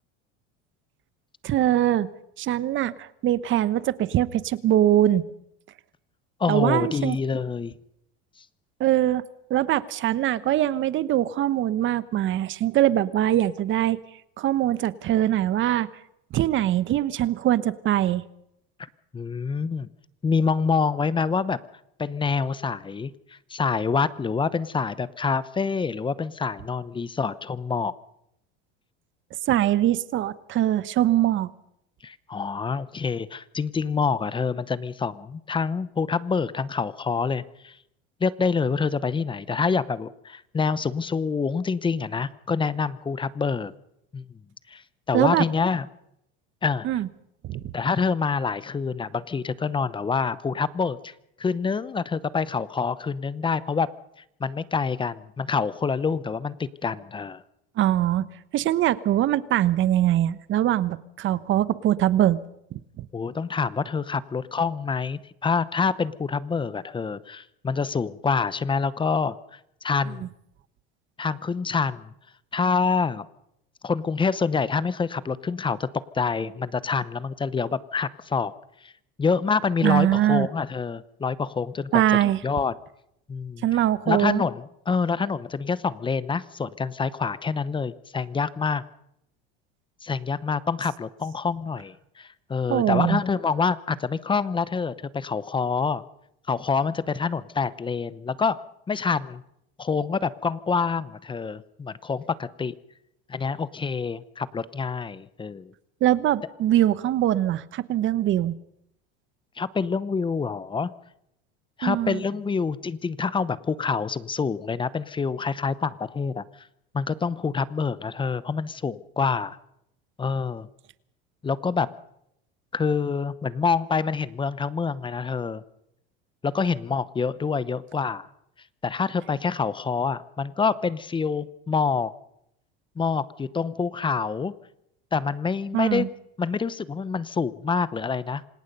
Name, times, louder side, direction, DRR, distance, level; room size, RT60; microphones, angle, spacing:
voice 1, 1.4-2.1 2.4-5.2 6.5-7.2 8.8-9.2 9.5-14.0 14.4-15.9 16.3-18.2 29.5-31.5 45.1-45.4 46.8-47.1 47.4-47.7 57.8-58.3 58.5-62.4 62.7-63.1 79.8-80.5 81.9-82.4 83.6-84.4 92.7-93.2 106.0-108.5 111.8-112.2 135.7-136.1, right 12 dB, 40° right, 17 dB, 1.1 m, -22 dB
voice 2, 6.4-7.7 19.1-19.9 20.2-21.6 22.0-23.1 23.5-27.9 32.0-37.8 38.2-43.7 44.1-44.2 44.7-44.8 45.1-45.9 46.6-46.9 47.7-53.9 54.4-57.4 63.1-70.3 71.2-72.1 72.5-73.2 73.8-75.9 76.1-78.5 78.8-78.9 79.2-82.7 83.3-83.7 84.1-88.8 90.0-96.0 96.5-98.6 98.9-99.4 99.8-102.7 103.3-105.7 109.6-110.9 111.8-116.7 116.9-119.6 120.2-120.7 121.4-121.9 122.7-125.6 126.4-128.3 128.8-132.1 133.0-134.5 135.1-136.1 136.4-138.5, left 5 dB, 15° left, 17 dB, 0.8 m, -26 dB
27.0 x 18.5 x 5.4 m, 0.78 s
supercardioid pair, 120°, 30 cm